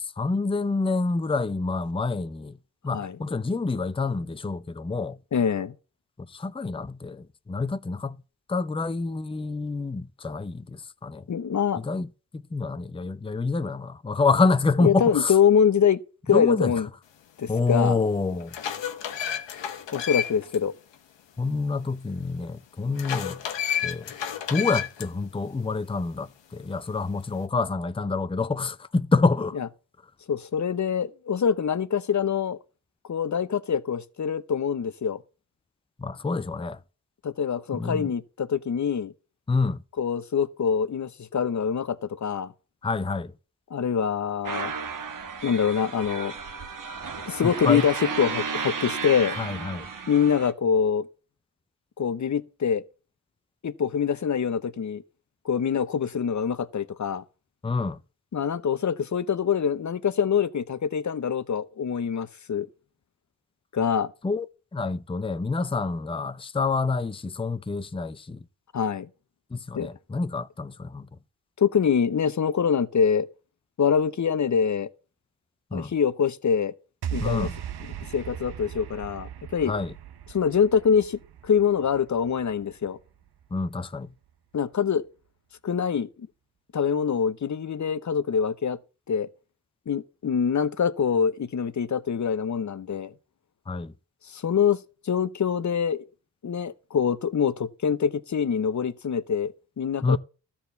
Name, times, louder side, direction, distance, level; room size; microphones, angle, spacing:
voice 1, 0.0-2.6 2.8-5.2 6.3-8.2 8.5-11.2 11.8-12.1 12.3-15.3 16.3-16.7 17.5-18.5 21.4-23.4 23.8-24.1 24.5-29.6 36.0-36.8 37.7-38.1 39.5-39.8 42.8-43.3 47.4-47.9 49.3-49.9 57.6-58.0 64.2-64.5 64.7-68.4 69.5-71.1 75.7-75.9 77.2-77.5 79.7-79.9 83.5-84.1 93.7-93.9 100.0-100.2, left 3 dB, 15° left, 0.6 m, -27 dB
voice 2, 5.3-5.7 11.3-11.8 14.8-16.0 16.3-16.9 17.4-18.0 19.9-20.7 29.5-29.7 30.3-32.6 33.1-35.2 37.2-39.1 40.0-42.5 43.7-44.7 45.4-46.3 47.3-49.4 50.1-51.1 52.0-52.8 53.6-55.0 55.4-57.2 58.3-62.7 63.7-64.1 68.7-69.1 69.7-69.9 71.6-73.3 73.8-74.9 75.7-76.7 77.1-77.5 78.1-79.7 80.3-83.0 84.5-85.0 85.6-86.3 86.7-88.8 89.1-89.3 89.9-93.1 94.3-96.1 96.4-100.2, left 7 dB, 40° left, 0.9 m, -25 dB
sound 1, 17.6-17.7 18.2-20.6 20.9-21.0 23.0-25.1, left 9 dB, 80° left, 1.2 m, -31 dB
sound 2, 44.4-50.5, right 5 dB, 45° right, 1.5 m, -33 dB
sound 3, 77.0-83.5, right 10 dB, 65° right, 0.8 m, -38 dB
13.0 x 4.4 x 8.1 m
supercardioid pair, 50°, 43 cm